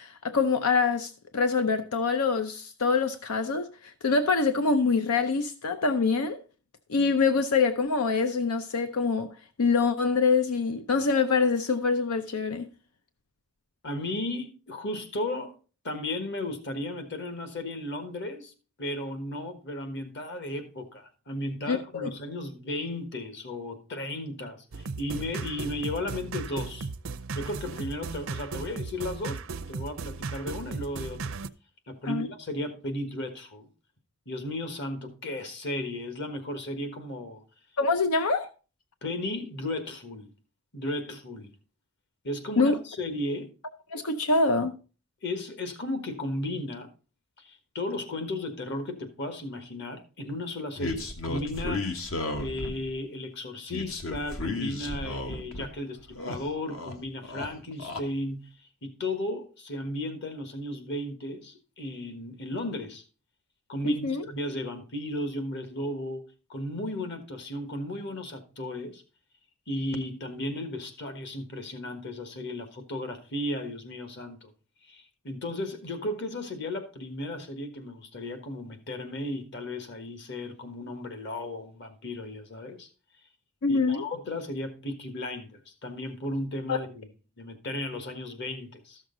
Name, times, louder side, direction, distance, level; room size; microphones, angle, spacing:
voice 1, 0.0-6.4 6.9-9.3 9.6-12.7 21.7-22.1 32.1-32.3 37.8-38.5 42.6-42.8 43.9-44.8 63.8-64.2 83.6-84.0 86.7-86.8, left 4 dB, 90° left, 0.7 m, -25 dB
voice 2, 13.8-15.5 15.8-18.5 18.8-26.9 27.3-29.4 29.7-31.3 31.9-33.7 34.3-37.4 39.0-40.3 40.7-41.5 42.2-43.5 45.2-46.9 47.4-52.1 52.4-56.0 56.2-58.5 58.8-63.0 63.7-69.0 69.7-74.5 74.8-82.9 83.7-87.1 87.4-89.0, left 1 dB, 50° left, 1.4 m, -35 dB
sound 1, 24.7-31.5, right 4 dB, 65° right, 0.5 m, -36 dB
sound 2, 50.8-52.9 53.7-55.7 56.0-57.0 57.2-58.0, left 2 dB, 70° left, 1.3 m, -34 dB
13.5 x 6.4 x 3.8 m
head